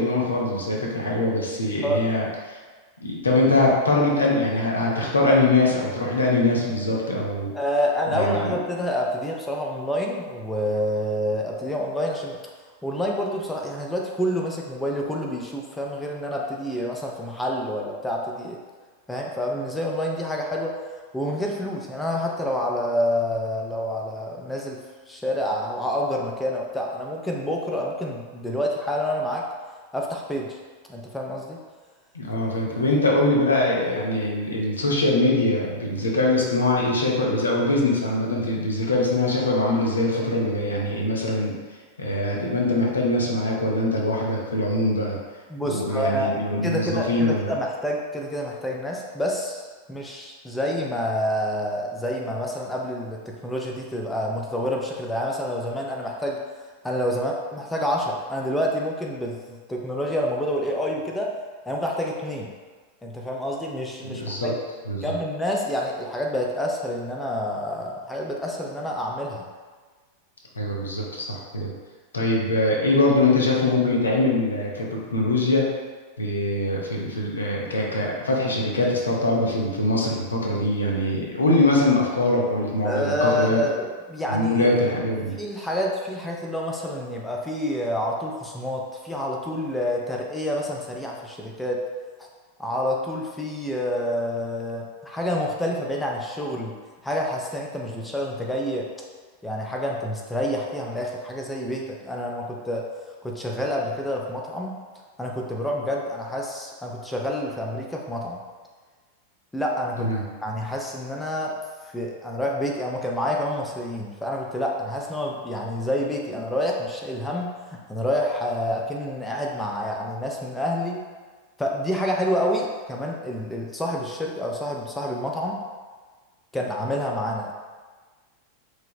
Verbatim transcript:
خالص بس هي فكرة حلوة بس اه هي طب انت هتارجت ان يعني هتختار انهي ناس او تروح لانهي ناس بالظبط او آه، انا اول حاجه يعني ابتديها ابتديها بصراحه اونلاين، وابتديها اونلاين عشان اونلاين برضو بصراحه، يعني دلوقتي كله ماسك موبايل وكله بيشوف، فاهم؟ غير ان انا ابتدي مثلا في محل ولا بتاع ابتدي، فاهم؟ فبالنسبه لي اونلاين دي حاجه حلوه ومن غير فلوس. يعني انا حتى لو على لو على نازل في الشارع او هاجر مكان او بتاع، انا ممكن بكره، ممكن دلوقتي حالا انا معاك افتح بيج، انت فاهم قصدي؟ اه فهمت. طب انت قول لي بقى يعني ال- السوشيال ميديا بالذكاء الاصطناعي ايه شايفه او البيزنس عامة في بالذكاء الاصطناعي شايفه هيبقى عامل ازاي الفترة اللي جاية يعني مثلا آه، هتبقى انت محتاج ناس معاك ولا انت لوحدك في العموم بقى بص، ويعني انا كده كده موظفين كده كده ولا محتاج، كده كده محتاج ناس، بس مش زي ما زي ما مثلا قبل التكنولوجيا دي تبقى متطوره بالشكل ده. يعني مثلا لو زمان انا محتاج، انا لو زمان محتاج عشرة، انا دلوقتي ممكن بالتكنولوجيا اللي موجوده والاي اي وكده انا ممكن احتاج اتنين. انت فاهم قصدي؟ مش مش محتاج بالظبط كم بالظبط. الناس، يعني الحاجات بقت اسهل ان انا الحاجات بقت اسهل ان انا اعملها. ايوه بالظبط صح كده. طيب آه، ايه برضه اللي انت شايفه ممكن يتعمل آه، كتكنولوجيا في في في ال- آه، ك- كفتح شركات ستارت اب في في مصر في الفتره دي يعني قول لي مثلا افكارك قول لي معوقات وهي آه يعني محلولات الحاجات دي. في الحاجات في الحاجات اللي هو مثلا يبقى في على طول خصومات، في على طول آه، ترقية مثلا سريعة في الشركات، على طول في آه، حاجة مختلفة بعيدة عن الشغل، حاجة حاسس ان انت مش بتشتغل، انت جاي يعني حاجة انت مستريح فيها من الاخر، حاجة زي بيتك. انا لما كنت كنت شغال قبل كده في مطعم، انا كنت بروح بجد، انا حاسس انا كنت شغال في امريكا في مطعم، لا انا كنت تمام. يعني حاسس ان انا في انا رايح بيتي، انا كان معايا كمان مصريين، فانا كنت لا انا حاسس ان هو يعني زي بيتي، انا رايح مش شايل هم، انا رايح آه، اكن قاعد مع يعني ناس من اهلي. فدي حاجه حلوه قوي. كمان ال- ال- صاحب الشركه او صاحب صاحب المطعم كان عاملها معانا.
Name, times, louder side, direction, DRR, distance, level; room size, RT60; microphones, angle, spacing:
voice 1, 0.0-2.6 3.0-7.5 8.1-8.5 32.1-41.5 42.0-45.2 45.6-47.5 64.0-64.5 64.9-65.1 70.6-71.7 72.1-75.7 76.2-83.6 84.3-85.4 110.0-110.2, left 2 dB, 75° left, -2 dB, 0.4 m, -23 dB
voice 2, 7.5-12.4 12.8-18.6 19.1-20.7 21.1-24.8 25.1-29.4 29.9-30.6 30.9-31.6 45.5-46.3 46.6-56.4 56.8-61.3 61.7-62.5 63.0-64.6 65.0-69.5 82.8-84.7 85.4-91.8 92.2-92.3 92.6-96.7 97.0-98.9 99.4-102.9 103.2-104.7 105.2-108.4 109.5-110.1 110.4-111.5 111.9-121.0 121.6-125.6 126.5-127.5, left 1 dB, 5° left, -1 dB, 0.3 m, -28 dB
3.1 x 2.0 x 2.3 m, 1.4 s
figure-of-eight pair, 90°, 0 cm